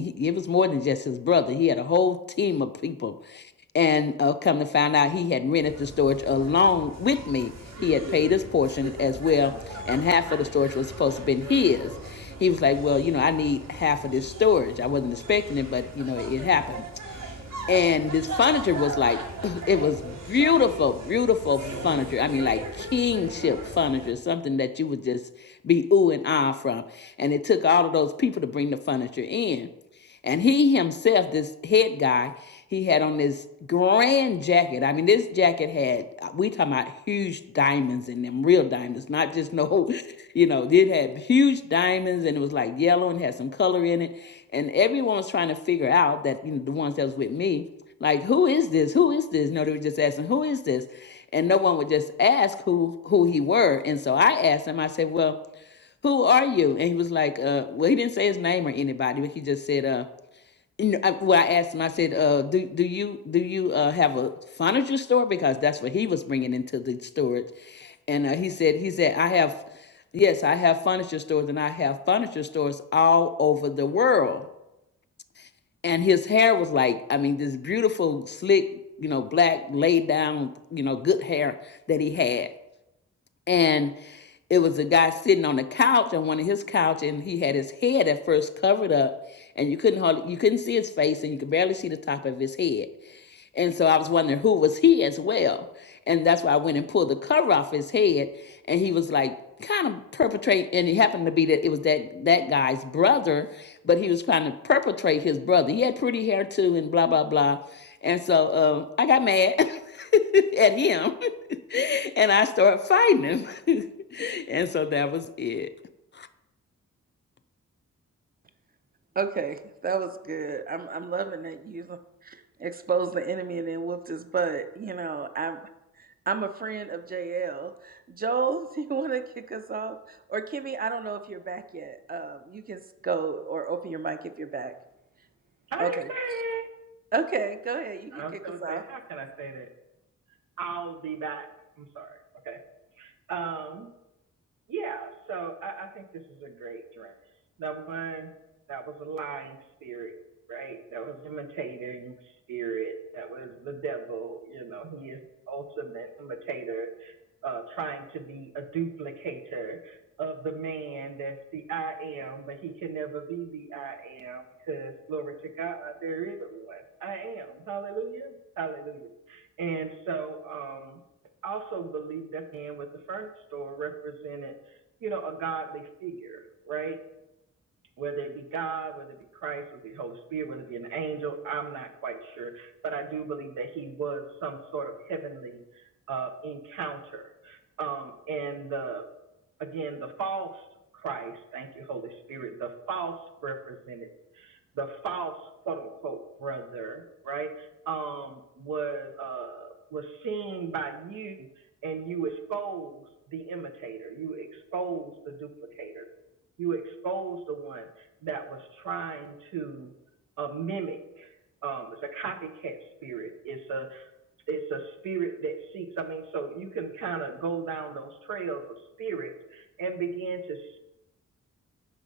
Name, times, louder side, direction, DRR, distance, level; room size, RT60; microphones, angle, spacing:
voice 1, 0.0-3.5 3.7-7.5 7.8-16.9 17.7-29.7 30.2-33.4 33.7-47.7 48.0-55.4 56.0-60.1 60.8-69.5 70.1-74.5 75.8-78.7 79.0-82.5 83.5-93.2 93.5-99.3 99.6-113.9 114.1-115.7 116.2-116.3, left 6 dB, 35° left, 12 dB, 0.4 m, -23 dB
sound 1, 5.6-24.1, right 2 dB, 60° right, 1.1 m, -37 dB
voice 2, 119.2-125.6 126.0-134.7 135.8-136.1 137.1-138.2 138.6-138.8, right 5 dB, 30° right, 10 dB, 0.6 m, -31 dB
voice 3, 135.7-136.7 138.1-139.7 140.6-141.5 141.8-142.2 142.4-142.6 143.0-143.9 144.7-147.2 147.6-148.3 148.7-150.2 150.5-152.1 152.5-155.2 155.5-157.2 157.4-171.0 171.4-177.0 178.0-189.1 189.6-190.7 190.9-193.1 193.4-194.1 194.3-201.5 201.8-206.1 206.6-209.9 210.4-211.4 211.6-214.1 214.5-220.8, right 5 dB, 90° right, 6 dB, 0.7 m, -35 dB
5.5 x 3.9 x 4.9 m, 0.90 s
cardioid pair, 45°, 32 cm